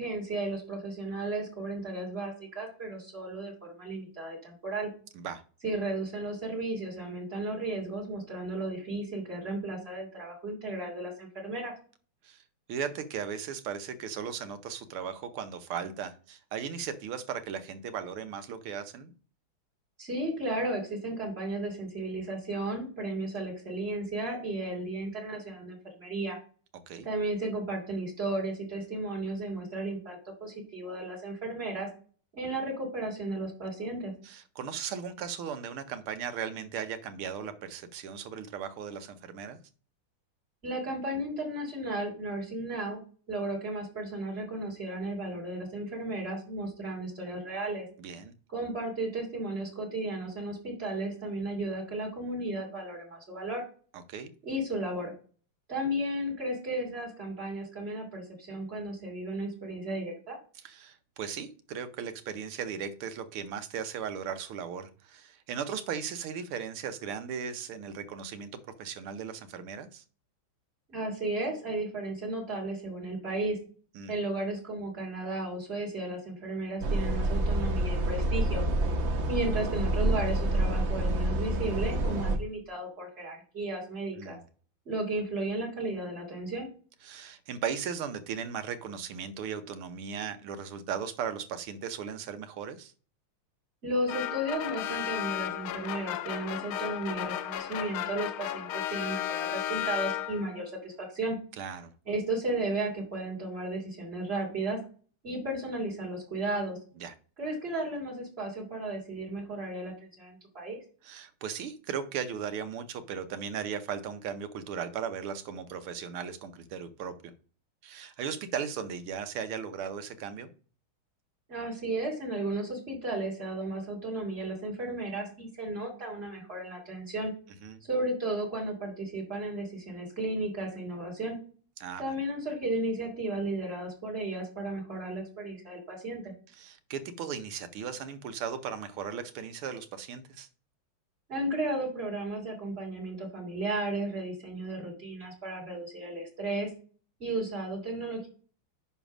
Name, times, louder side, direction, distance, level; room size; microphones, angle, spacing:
voice 1, 0.0-4.9 5.6-11.7 20.0-26.4 27.0-31.9 32.3-34.1 40.6-43.0 43.3-47.9 48.5-53.6 54.4-55.1 55.7-60.4 70.9-73.6 74.1-78.6 79.3-84.4 84.9-86.7 93.8-101.4 102.1-104.8 105.2-106.8 107.4-110.8 121.5-127.3 127.8-131.4 132.0-136.3 141.3-146.7 147.2-148.3, right 2 dB, 25° right, 3.0 m, -34 dB
voice 2, 12.7-19.1 26.9-27.1 34.2-39.6 48.0-48.3 54.1-54.3 60.6-68.5 68.8-70.0 74.0-74.1 84.2-84.4 87.0-92.9 101.6-101.9 107.0-107.1 111.0-117.3 117.8-120.5 127.6-127.8 131.8-132.0 136.6-140.5, right 7 dB, 85° right, 1.8 m, -37 dB
sound 1, 76.8-82.4, right 1 dB, 45° right, 0.9 m, -28 dB
sound 2, 94.1-100.6, left 13 dB, 80° left, 1.5 m, -34 dB
9.9 x 3.4 x 6.1 m
omnidirectional pair, 2.3 m